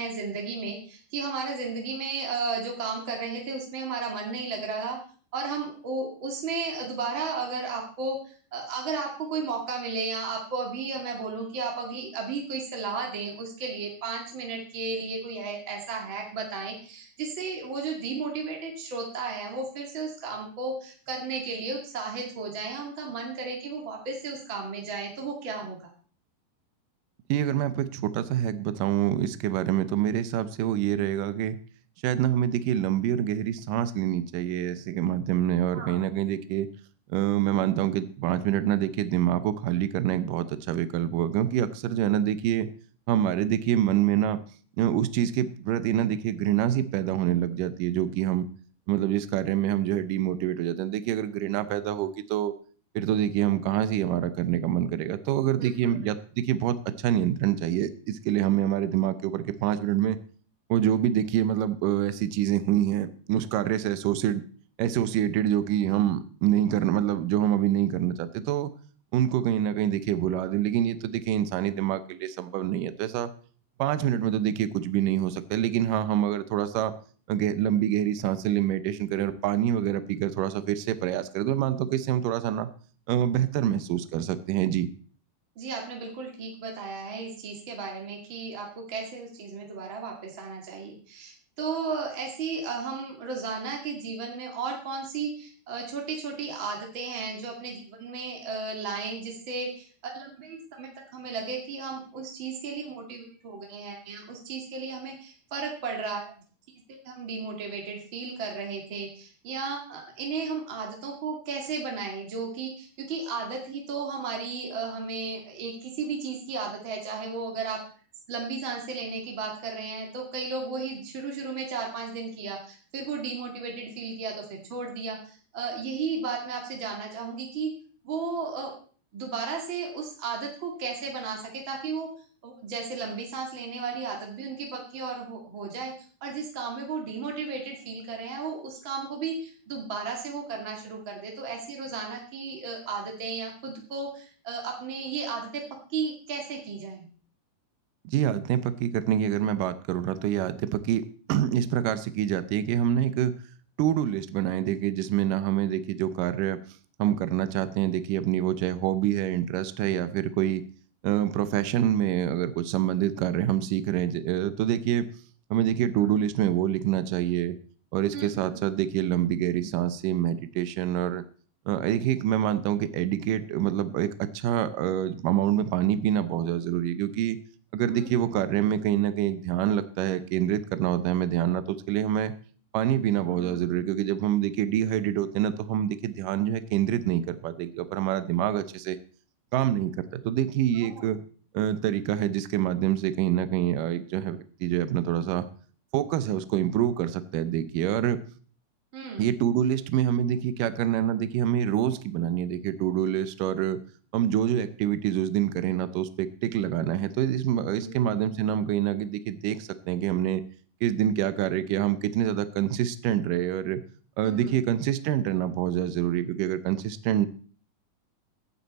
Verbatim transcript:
ज़िंदगी में कि हमारा ज़िंदगी में अ, जो काम कर रहे थे उसमें हमारा मन नहीं लग रहा और हम उ उसमें दोबारा अगर आपको अ, अगर आपको कोई मौका मिले या आपको अभी अ, मैं बोलूँ कि आप अगी अभी कोई सलाह दें उसके लिए पाँच मिनट के लिए कोई ऐ ऐसा हैक बताएँ, जिससे वो जो डिमोटिवेटेड श्रोता है, वो फिर से उस काम को करने के लिए उत्साहित हो जाएँ या उनका मन करे कि वो वापस से उस काम में जाएँ, तो वो क्या होगा? जी, अगर मैं आपको एक छोटा-सा हैक बताऊँ इसके बारे में, तो मेरे हिसाब से वो ये रहेगा कि शायद ना हमें देखिए लंबी और गहरी साँस लेनी चाहिए ऐसे के माध्यम में और कहीं हाँ, न कहीं देखिए अ, मैं मानता हूँ कि पाँच मिनट ना देखिए दिमाग को खाली करना एक बहुत अच्छा विकल्प होगा क्योंकि अक्सर जो है ना देखिए हमारे देखिए मन में ना अ, उस चीज़ के प्रति ना देखिए घृणा-सी पैदा होने लग जाती है जो कि हम मतलब जिस कार्य में हम जो है डिमोटिवेट हो जाते हैं। देखिए अगर घृणा पैदा होगी तो फिर तो देखिए हम कहाँ से ही हमारा करने का मन करेगा। तो अगर देखिए हम बिल्कुल। या तो देखिए बहुत अच्छा नियंत्रण चाहिए, इसके लिए हमें हमारे दिमाग के ऊपर के पाँच मिनट में वो जो भी देखिए मतलब अ, ऐसी चीज़ें हुई हैं, उस कार्य से एसोसिएट एसोसिएटेड जो कि हम नहीं करना मतलब जो हम अभी नहीं करना चाहते, तो उनको कहीं न कहीं देखिए भुला दें। लेकिन ये तो देखिए इंसानी दिमाग के लिए संभव नहीं है, तो ऐसा पाँच मिनट में तो देखिए कुछ भी नहीं हो सकता है। लेकिन हाँ, हम अगर थोड़ा-सा गह लंबी गहरी साँसें लें, मेडिटेशन करें और पानी वगैरह पीकर थोड़ा-सा फिर से प्रयास करें, तो मैं मानता हूँ कि इससे हम थोड़ा-सा ना अ, बेहतर महसूस कर सकते हैं। जी। जी, आपने बिल्कुल ठीक बताया है इस चीज़ के बारे में कि आपको कैसे उस चीज़ में दोबारा वापस आना चाहिए। तो ऐसी अ, हम रोज़ाना के जीवन में और कौन-सी अ, छोटी-छोटी आदतें हैं जो अपने जीवन में अ, लाएँ जिससे अ, लंबे समय तक हमें लगे कि हम उस चीज़ के लिए मोटिवेट हो गए हैं या उस चीज़ के लिए हमें फ़र्क पड़ रहा है, जिस चीज़ से हम डिमोटिवेटेड फ़ील कर रहे थे या अ, इन्हें हम आदतों को कैसे बनाएँ जो कि क्योंकि आदत ही तो हमारी अ, हमें एक किसी भी चीज़ की आदत है, चाहे वो अगर आप लंबी साँसें लेने की बात कर रहे हैं, तो कई लोग वही शुरू-शुरू में चार पाँच दिन किया, फिर वो डिमोटिवेटेड फ़ील किया तो फिर छोड़ दिया। अ, यही बात मैं आपसे जानना चाहूँगी कि वो अ, दोबारा से उस आदत को कैसे बना सके ताकि वो वो जैसे लंबी साँस लेने वाली आदत भी उनकी पक्की और हो हो जाए और जिस काम में वो डिमोटिवेटेड फ़ील कर रहे हैं, वो उस काम को भी दोबारा से वो करना शुरू कर दें। तो ऐसी रोज़ाना की अ, आदतें या खुद को अ, अपने ये आदतें पक्की कैसे की जाएँ? जी, आदतें पक्की करने की अगर मैं बात करूँ ना, तो ये आदतें पक्की इस प्रकार से की जाती है कि हम ना एक टू डू लिस्ट बनाएँ देखिए, जिसमें ना हमें देखिए जो कार्य हम करना चाहते हैं देखिए अपनी वो चाहे हॉबी है, इंटरेस्ट है या फिर कोई अ, प्रोफ़ेशन में अगर कुछ संबंधित कार्य हम सीख रहे हैं ज अ, तो देखिए हमें देखिए टू डू लिस्ट में वो लिखना चाहिए और इसके हुँ, साथ-साथ देखिए लंबी गहरी साँसें, मेडिटेशन और अ, एक एक मैं मानता हूँ कि एडिकेट मतलब एक अच्छा अ, अमाउंट में पानी पीना बहुत ज़्यादा ज़रूरी है क्योंकि अगर देखिए वो हुँ, कार्य में कहीं न कहीं ध्यान लगता है, केंद्रित करना होता है हमें ध्यान ना, तो उसके लिए हमें पानी पीना बहुत ज़्यादा हुँ, ज़रूरी है क्योंकि जब हम देखिए डिहाइड्रेट होते हैं ना, तो हम देखिए ध्यान जो है केंद्रित नहीं कर पाते, एक पर हमारा दिमाग अच्छे से काम नहीं करता है। तो देखिए ये एक ओह! अ, तरीका है जिसके माध्यम से कहीं न कहीं अ, एक जो है व्यक्ति जो है अपना थोड़ा-सा फ़ोकस है उसको इम्प्रूव कर सकता है देखिए और ये हुँ, टू डू लिस्ट में हमें देखिए क्या करना है ना देखिए हमें रोज़ की बनानी है देखिए टू डू लिस्ट और हम जो-जो एक्टिविटीज़ उस दिन करें ना तो उसपे एक टिक लगाना है। तो इस म इसके माध्यम से ना हम कहीं न कहीं देखिए देख सकते हैं कि हमने किस दिन क्या कार्य किया, हम कितने ज़्यादा कंसिस्टेंट रहे और अ, देखिए हुँ, कंसिस्टेंट रहना बहुत ज़्यादा ज़रूरी है क्योंकि अगर कंसिस्टेंट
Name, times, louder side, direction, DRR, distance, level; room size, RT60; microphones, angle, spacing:
voice 1, 0.0-5.0 5.3-25.9 35.7-36.0 55.6-56.0 83.5-83.7 85.6-106.3 106.9-117.8 118.3-127.7 128.0-128.7 129.1-132.1 132.4-135.9 136.2-145.6 145.9-147.1 165.9-166.1 168.1-168.7 177.8-178.1 183.2-183.8 190.7-191.1 198.9-199.3 207.8-208.1 214.2-214.6, right 4 dB, 35° right, 1 dB, 2.2 m, -34 dB
voice 2, 27.3-31.6 32.0-36.7 37.1-42.7 43.1-44.4 44.8-48.5 48.9-52.5 53.0-60.2 60.7-64.4 64.8-68.7 69.1-73.3 73.8-76.9 77.3-82.7 83.1-84.9 148.1-151.0 151.3-153.3 153.8-156.6 157.0-160.6 161.0-165.1 165.5-167.6 167.9-171.2 171.7-177.4 177.7-182.3 182.7-189.0 189.5-191.2 191.5-195.4 195.9-198.2 199.2-203.8 204.1-210.4 210.8-213.8 214.2-217.3, right 11 dB, 75° right, 12 dB, 2.0 m, -26 dB
16.0 x 10.5 x 4.2 m, 0.42 s
omnidirectional pair, 4.7 m